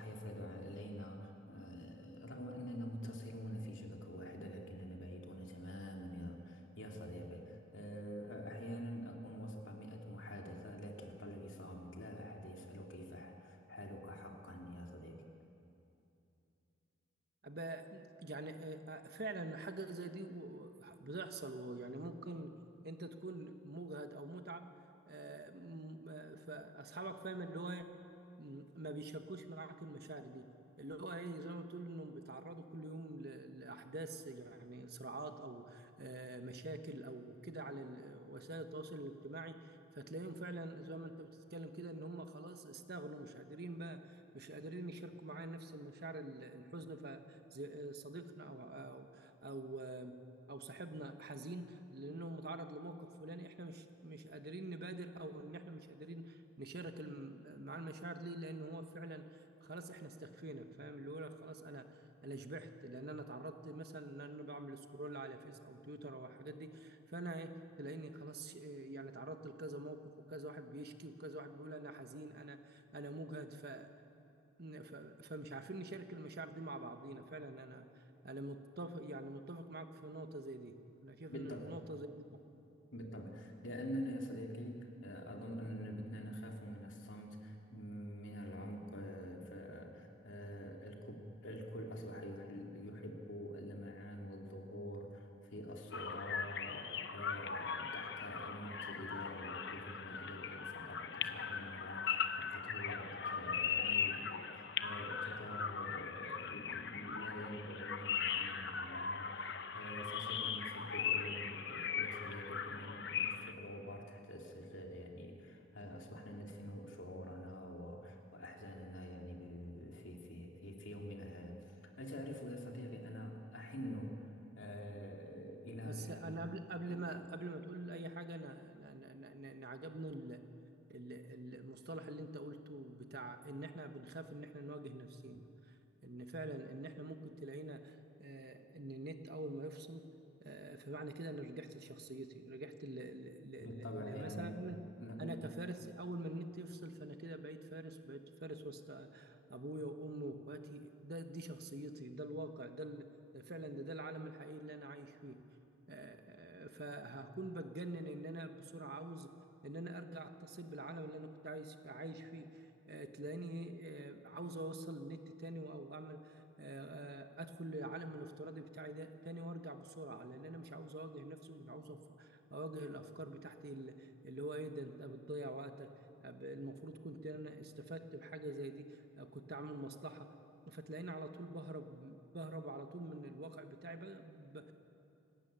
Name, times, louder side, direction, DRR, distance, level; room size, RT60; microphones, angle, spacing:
voice 1, 0.0-15.2 81.3-81.7 82.9-124.3 124.6-126.3 126.8-127.0 143.6-144.6 145.0-145.4, equal, 70° left, 1 dB, 2.7 m, -47 dB
voice 2, 17.4-22.5 22.8-24.7 25.1-28.0 28.4-30.5 30.8-50.2 50.5-59.3 59.6-73.9 74.6-82.3 125.8-130.4 130.9-135.8 136.0-140.1 140.4-144.8 145.2-153.1 153.3-155.4 155.9-159.3 159.6-175.9 176.2-180.3 180.7-184.7, right 2 dB, 50° right, 8 dB, 1.2 m, -46 dB
sound 1, 95.9-113.5, left 7 dB, 55° left, 0.8 m, -39 dB
29.0 x 12.5 x 8.9 m, 2.7 s
head